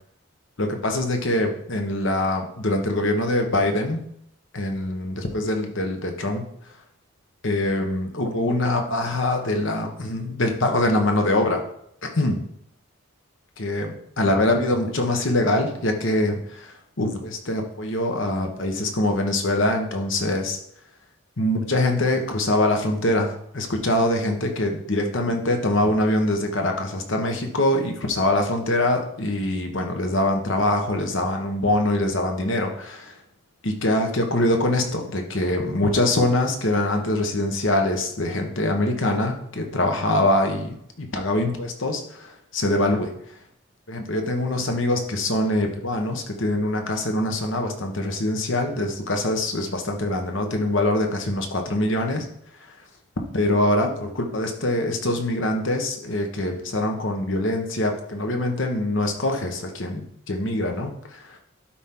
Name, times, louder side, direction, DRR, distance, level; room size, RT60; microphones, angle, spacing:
voice 1, 0.6-4.0 4.5-6.5 7.4-11.6 12.0-12.4 13.6-20.6 21.4-33.1 33.6-43.4 43.9-52.3 52.6-52.7 53.3-61.4, left 1 dB, 65° left, 3 dB, 1.2 m, -24 dB
11.5 x 4.4 x 3.7 m, 0.72 s
head